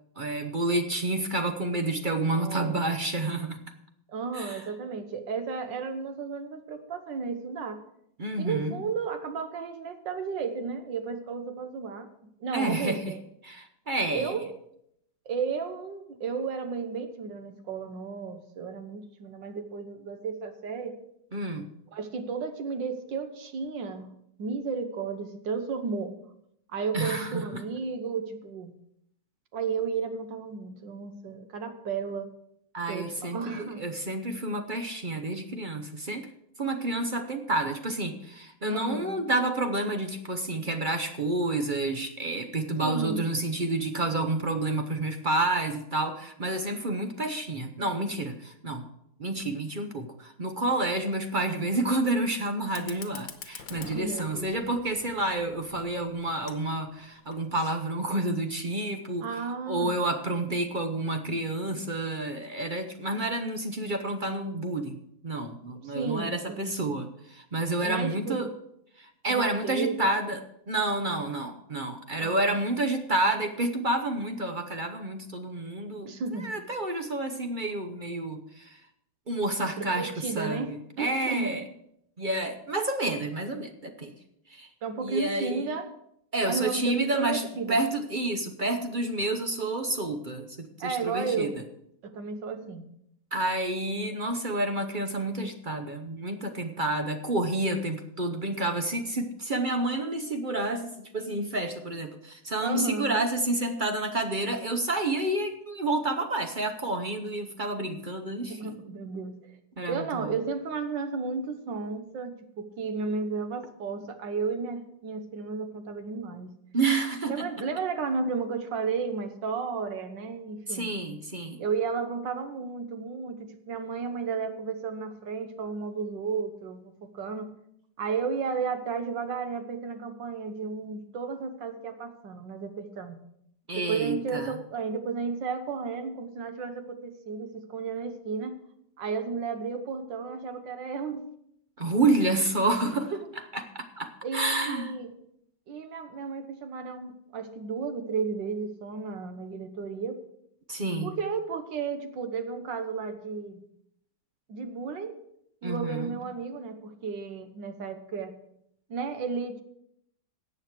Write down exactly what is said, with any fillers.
é, boletim e ficava com medo de ter alguma nota baixa. Aham, exatamente. Essa era uma das nossas únicas preocupações, né? Estudar. E no Uhum. fundo, acabava que a gente nem estudava direito, né? Ia pra escola só pra zoar. Não, não minto. É. É. Eu, eu, eu era bem, bem tímida na escola, nossa, eu era muito tímida, mas depois do- da sexta série, Hum. eu acho que toda a timidez que eu tinha, misericórdia, se transformou. Aí eu conheci um amigo, tipo, aí eu e ele aprontava muito, nossa, cada pérola que eu Ah, ia eu te sempre, falar. eu sempre fui uma pestinha desde criança. Sempre fui uma criança atentada. Tipo assim, eu não Aham. dava problema de, tipo assim, quebrar as coisas, é, perturbar os outros no Sim. sentido de causar algum problema pros meus pais e tal. Mas eu sempre fui muito pestinha. Não, mentira. Não, menti, menti um pouco. No colégio, meus pais de vez em quando eram chamados lá, na Ai, meu direção. Seja Deus. porque, sei lá, eu, eu falei alguma, alguma, algum palavrão, coisa do tipo ou eu Ah, aprontei com alguma criança, era, tipo- mas não era no sentido de aprontar no bullying. Não, não- eu não era sim, essa sim. pessoa. Mas eu era Mas, muito, tipo, eu era muito bater, esse tipo. agitada. Não, não, não, não. Era, eu era Ah. muito agitada e perturbava muito, eu avacalhava muito todo mundo. É, até hoje eu sou assim meio, meio humor sarcástico, Introvertida, né? sabe? É, e é mais ou menos, mais ou menos, depende. É um E pouquinho tímida, aí é, eu mas no sou nosso tempo tímida, mas extrovertida. perto, isso, perto dos meus eu sou solta, sou, sou É, igual eu. extrovertida. Eu também sou assim. Aí, nossa, eu era uma criança muito agitada, muito atentada, corria o tempo todo, brincava. Se, se, se a minha mãe não me segurasse, tipo assim, em festa, por exemplo, se ela não me Aham. segurasse assim, sentada na cadeira, eu saía e, e voltava mais, saía correndo e ficava brincando, enfim, Meu Deus. era Eu muito não, eu bom. sempre fui uma criança muito sonsa, tipo, que minha mãe virava as costas, aí eu e minha, minhas primas apontavam demais. Lembra, lembra daquela minha prima que eu te falei, uma história, né? Enfim. Sim, Eu sim. e ela aprontava muito, muito. Tipo, minha mãe e a mãe dela ia conversando na frente, falando mal dos outros, fofocando. Aí eu ia ali atrás devagarinho, apertando a campanha de um de todas as casas que ia passando, nós apertando. Depois a gente, ia Eita. só- aí depois a gente saía correndo, como se nada tivesse acontecido, se escondia na esquina. Aí as mulheres abriam o portão e achavam que era ela. Olha só. E, e minha, minha mãe foi chamada, um- acho que duas ou três vezes só na, na diretoria. Por quê? Sim. Porque, tipo, teve um caso lá de, de bullying envolvendo meu Uhum. amigo, né? Porque nessa época, né, ele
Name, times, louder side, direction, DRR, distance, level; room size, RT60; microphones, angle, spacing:
voice 1, 0.2-3.6 4.3-4.7 8.2-8.8 12.5-13.1 13.4-14.4 21.3-21.7 26.9-27.6 32.7-36.3 36.6-48.9 49.2-68.5 69.0-70.4 70.7-76.1 76.4-78.8 79.3-81.6 82.2-84.1 84.5-84.7 85.0-85.7 86.3-91.5 93.3-108.7 109.8-110.3 116.7-117.5 120.7-121.6 133.7-134.6 141.8-143.1 143.5-144.9 150.7-151.1 155.6-156.2, right 2 dB, 40° right, 5 dB, 0.7 m, -29 dB
voice 2, 2.3-2.8 4.1-7.8 8.4-13.2 14.1-14.4 15.3-21.0 21.9-26.2 26.7-28.7 29.5-32.3 32.9-33.9 38.6-39.2 42.8-43.2 53.8-54.5 59.2-60.0 65.8-66.7 67.8-68.5 69.3-70.1 72.2-72.6 76.0-76.5 80.0-81.5 84.8-85.9 86.4-87.8 90.8-91.6 92.0-92.9 102.6-103.2 108.5-109.6 109.9-116.5 117.3-120.9 121.6-127.5 128.0-133.2 133.8-138.6 139.0-141.3 142.8-143.2 144.2-145.2 145.7-150.2 151.0-153.6 154.5-155.2 155.6-158.4 158.9-159.6, right 5 dB, 70° right, 8 dB, 1.8 m, -33 dB
Fire, 52.6-57.6, left 7 dB, 80° left, 1.9 m, -47 dB
17.5 x 7.4 x 4.7 m, 0.74 s
omnidirectional pair, 2.1 m